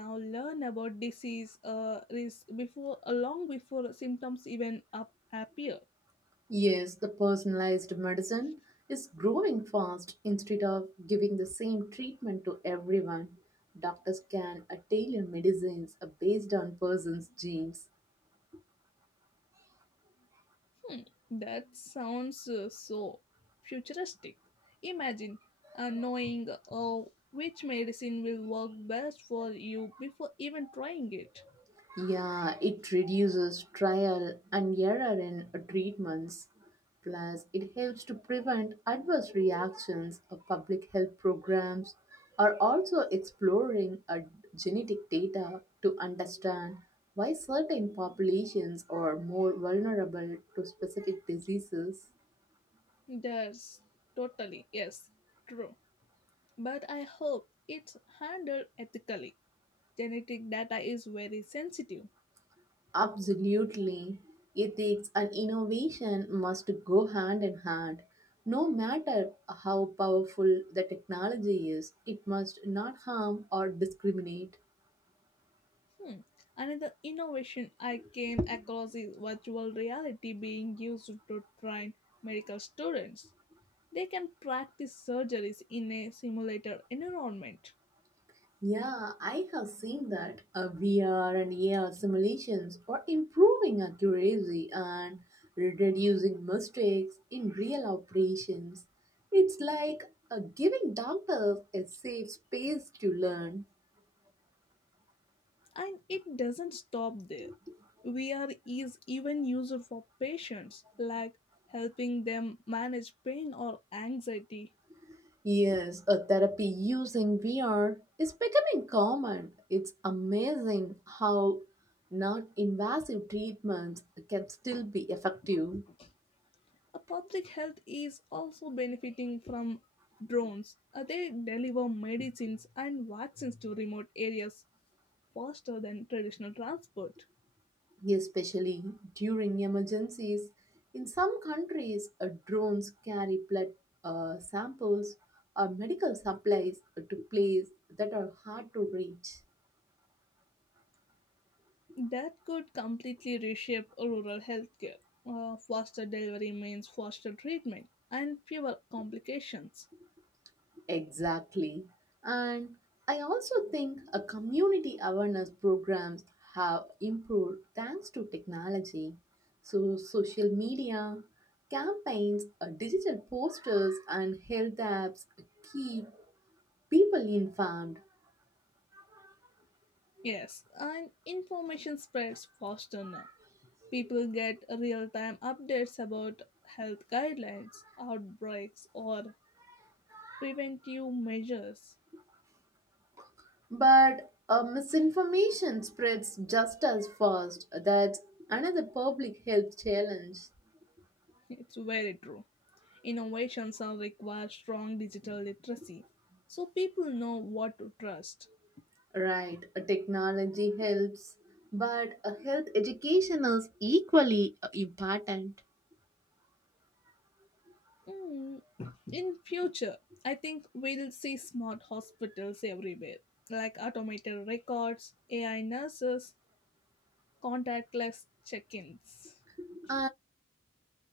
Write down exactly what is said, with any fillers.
now learn about disease uh, risk before uh, long before symptoms even up, appear. Yes, the personalized medicine is growing fast instead of giving the same treatment to everyone. Doctors can uh, tailor medicines uh, based on person's genes. Hmm, that sounds uh, so futuristic. Imagine uh, knowing uh, which medicine will work best for you before even trying it. Yeah, it reduces trial and error in uh, treatments. Plus, it helps to prevent adverse reactions. Uh, public health programs are also exploring uh, genetic data to understand why certain populations are more vulnerable to specific diseases. That's totally, yes, true. But I hope it's handled ethically. Genetic data is very sensitive. Absolutely. Ethics and innovation must go hand in hand. No matter how powerful the technology is, it must not harm or discriminate. Hmm. Another innovation I came across is virtual reality being used to train medical students. They can practice surgeries in a simulated environment. Yeah, I have seen that uh, V R and A R simulations are improving accuracy and reducing mistakes in real operations. It's like uh, giving doctors a safe space to learn. And it doesn't stop there. V R is even used for patients, like helping them manage pain or anxiety. Yes, a therapy using V R is becoming common. It's amazing how non invasive treatments can still be effective. A public health is also benefiting from drones. Uh, They deliver medicines and vaccines to remote areas faster than traditional transport. Especially during emergencies. In some countries, uh, drones carry blood uh, samples or medical supplies to places that are hard to reach. That could completely reshape rural healthcare. Uh, faster delivery means faster treatment and fewer complications. Exactly. And I also think a community awareness programs have improved thanks to technology. So social media, campaigns, uh, digital posters and health apps keep people informed. Yes, and information spreads faster now. People get real time updates about health guidelines, outbreaks, or preventive measures. But uh, misinformation spreads just as fast. That's another public health challenge. It's very true. Innovations are require strong digital literacy so people know what to trust. Right, a technology helps, but a health education is equally uh, important. Mm, in future, I think we'll see smart hospitals everywhere, like automated records, A I nurses, contactless check-ins. And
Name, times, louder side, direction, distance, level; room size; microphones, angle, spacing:
voice 1, 0.0-5.8 20.8-21.0 21.3-23.2 23.6-24.3 24.8-25.4 25.7-31.3 53.1-53.8 54.2-55.0 55.5-55.7 56.6-57.4 57.7-57.8 58.1-59.3 60.0-62.1 76.0-76.2 76.6-81.9 82.2-83.3 83.9-87.6 105.8-107.5 108.0-111.3 111.7-114.7 124.7-124.8 126.9-129.8 130.2-134.6 135.4-137.1 152.0-155.0 155.3-157.8 158.1-159.8 180.2-183.3 183.9-186.4 186.6-189.3 190.4-191.9 201.5-202.4 203.0-206.0 206.5-208.3 218.1-220.0 220.2-223.2 223.5-226.3 227.4-229.3, left 3 dB, 30° left, 0.4 m, -37 dB
voice 2, 6.5-8.6 8.9-13.4 13.7-17.8 31.9-36.4 37.1-41.9 42.4-46.8 47.2-52.0 62.9-64.2 64.5-68.0 68.5-74.5 78.4-78.5 88.6-95.2 95.6-98.8 99.3-103.6 107.4-107.5 115.1-115.2 115.4-121.6 122.1-124.0 124.3-125.8 138.0-140.5 140.9-143.7 144.0-145.1 145.6-147.7 148.0-149.4 151.9-152.0 160.9-161.9 162.2-162.8 163.1-169.2 169.7-171.2 171.7-175.2 175.6-176.2 176.9-178.0 178.9-179.2 183.0-183.3 183.8-183.9 190.1-190.5 193.2-193.3 193.7-200.5 209.1-211.3 211.7-215.5 229.6-230.1, right 1 dB, 15° right, 0.7 m, -31 dB
2.6 x 2.0 x 2.9 m
head